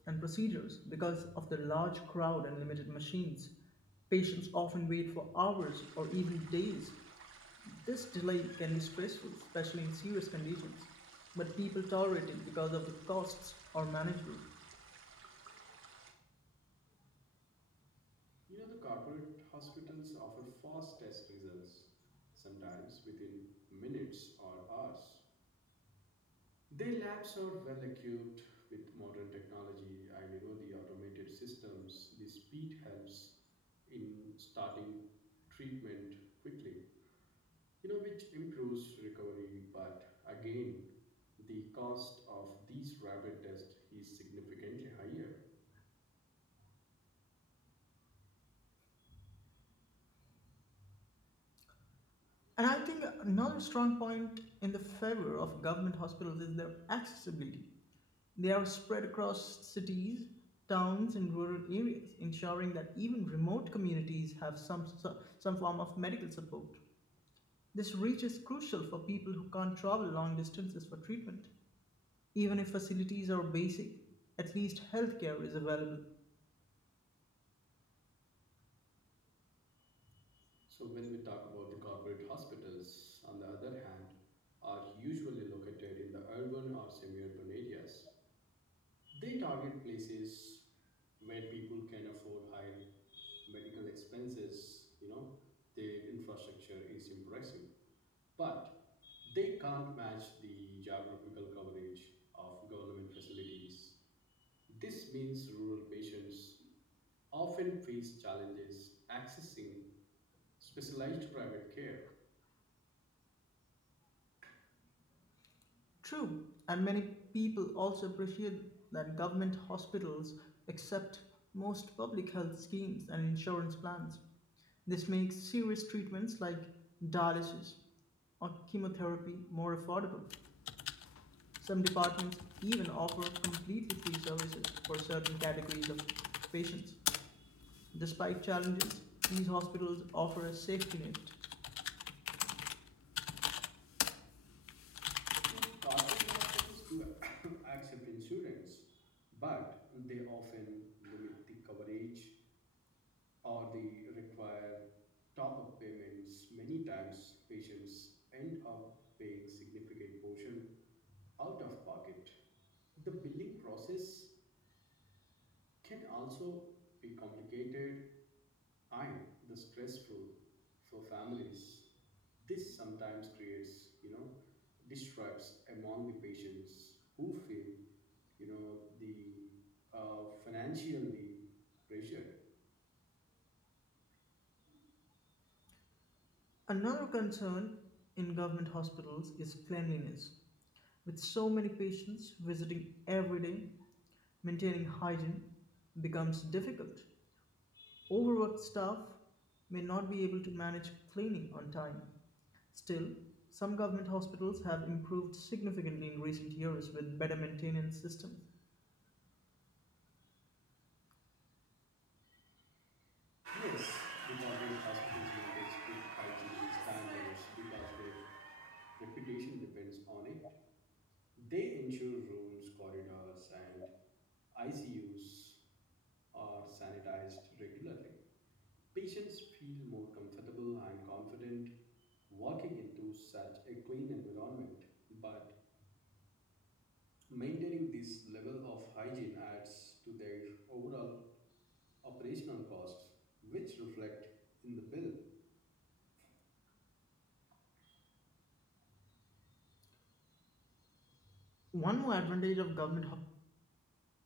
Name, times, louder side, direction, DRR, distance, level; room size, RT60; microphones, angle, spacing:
voice 1, 0.1-3.5 4.1-6.9 7.6-10.7 11.3-14.4 52.6-57.6 58.4-60.3 60.7-66.6 67.7-71.4 72.4-73.9 74.4-76.0 89.1-89.2 93.1-93.5 99.0-99.4 116.0-116.4 116.7-117.1 117.3-118.7 118.9-121.2 121.5-124.2 124.9-126.6 127.0-127.7 128.4-130.2 131.6-136.0 136.5-136.9 137.9-139.0 139.3-141.1 186.7-187.7 188.2-190.3 191.1-193.6 194.4-195.4 195.9-196.9 197.7-199.1 199.7-202.1 202.9-203.1 203.5-208.4 223.8-223.9 251.7-253.1, left 1 dB, 15° left, 6 dB, 1.8 m, -39 dB
sound 1, 5.6-16.1, right 4 dB, 65° right, 2.9 m, -58 dB
voice 2, 18.5-21.9 22.4-23.4 23.7-25.2 26.7-33.3 33.9-35.0 35.5-36.8 37.8-40.8 41.4-43.6 43.9-45.4 80.7-84.1 84.6-88.1 89.1-90.6 91.2-92.8 93.5-95.3 95.7-97.6 98.4-98.7 99.2-103.9 104.7-106.7 107.3-109.8 110.6-112.1 114.4-114.6 137.2-138.0 145.5-149.0 149.3-152.3 153.4-154.8 155.4-158.8 159.2-160.6 161.4-162.4 163.0-164.3 165.8-166.6 167.0-168.0 168.9-170.3 170.8-171.9 172.5-174.3 174.8-177.7 178.4-179.5 179.9-181.4 181.9-182.3 184.7-184.8 213.5-218.2 219.0-220.4 221.4-223.8 224.5-225.6 226.3-228.1 228.9-231.7 232.3-234.8 235.1-235.4 237.3-241.2 242.0-243.1 243.4-244.2 244.6-245.2 246.2-246.3 247.8-247.9, right 1 dB, 50° right, 0 dB, 4.0 m, -47 dB
sound 2, 130.3-147.8, left 11 dB, 80° left, 0.7 m, -42 dB
sound 3, 213.4-219.6, right 3 dB, 85° right, 3.7 m, -46 dB
17.5 x 16.5 x 3.6 m, 0.76 s
head